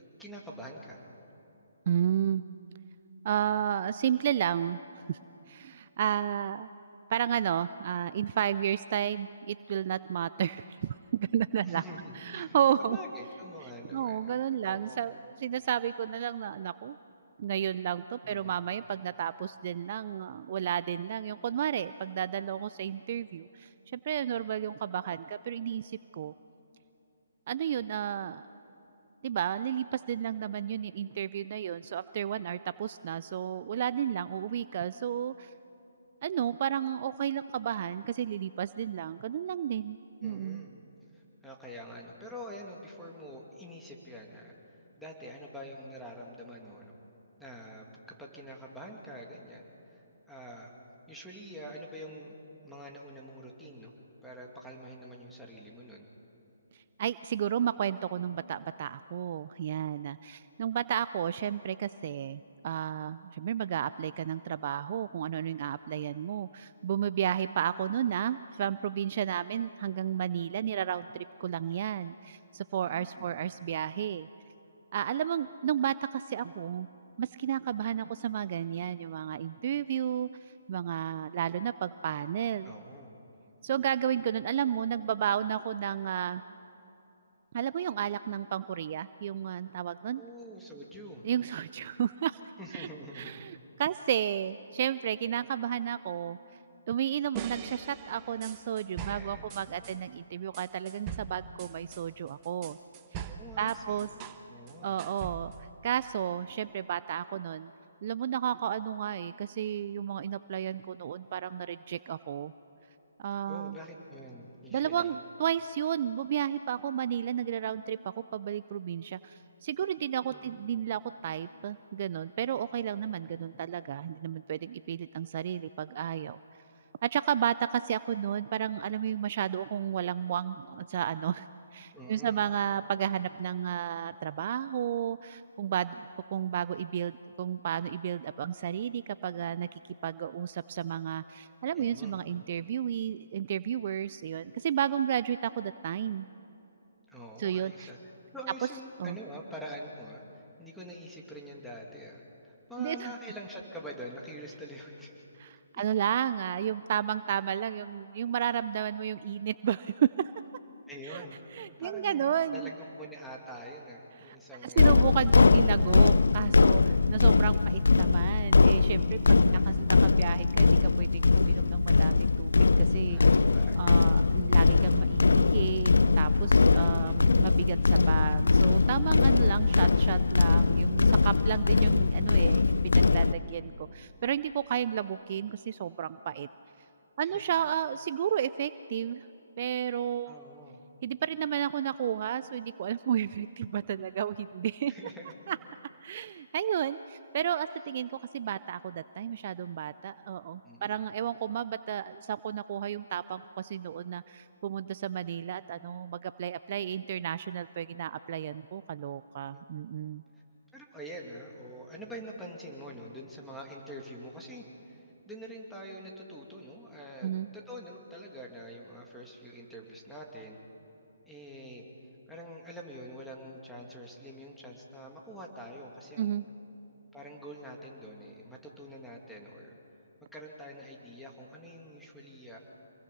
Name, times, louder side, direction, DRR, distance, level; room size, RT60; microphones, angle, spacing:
voice 1, 0.2-1.0 11.7-15.0 18.2-18.6 40.2-40.7 41.1-44.5 45.0-47.0 47.4-50.7 51.1-52.3 52.6-53.9 54.2-56.1 72.8-73.4 82.6-83.2 90.2-91.3 92.6-93.4 99.0-99.5 99.8-100.1 103.3-104.1 104.5-105.0 113.5-115.1 120.3-120.6 131.9-132.4 141.8-142.2 147.1-148.0 148.3-155.2 160.9-161.4 161.8-164.9 169.5-169.8 173.1-174.0 176.7-177.3 187.2-187.5 190.2-190.8 194.9-195.3 200.6-201.0 209.5-209.6 210.7-220.6 221.3-221.9 222.3-226.4 227.1-229.7 230.3-232.6, equal, ahead, -2 dB, 2.5 m, -45 dB
voice 2, 1.9-2.4 3.2-4.8 5.1-5.2 5.5-6.7 7.1-10.8 11.1-11.8 12.1-13.0 13.6-17.0 17.4-26.3 27.5-28.5 29.2-35.5 36.2-40.6 57.0-74.3 74.9-76.9 77.2-80.3 80.7-82.7 83.6-86.4 87.5-90.2 91.2-92.4 92.7-92.9 93.1-96.4 96.9-102.8 103.1-103.2 103.6-104.1 104.8-107.7 108.0-112.5 113.2-113.8 114.7-126.4 127.0-131.5 131.7-136.0 136.3-139.7 140.0-146.3 147.4-147.9 149.0-149.2 152.8-153.1 155.4-160.3 161.0-161.3 161.5-162.7 164.2-164.4 164.6-173.4 173.8-186.5 187.2-189.3 189.6-190.3 191.0-194.9 195.5-195.6 196.0-210.2 217.2-217.5 226.2-226.4, right 9 dB, 45° right, 15 dB, 0.4 m, -32 dB
sound 1, 97.3-100.0 100.5-104.4 104.7-105.7, right 8 dB, 25° right, 1.2 m, -42 dB
sound 2, 164.8-183.3, left 4 dB, 75° left, 0.6 m, -22 dB
26.5 x 22.0 x 5.5 m, 3.0 s
figure-of-eight pair, 145°, 0 cm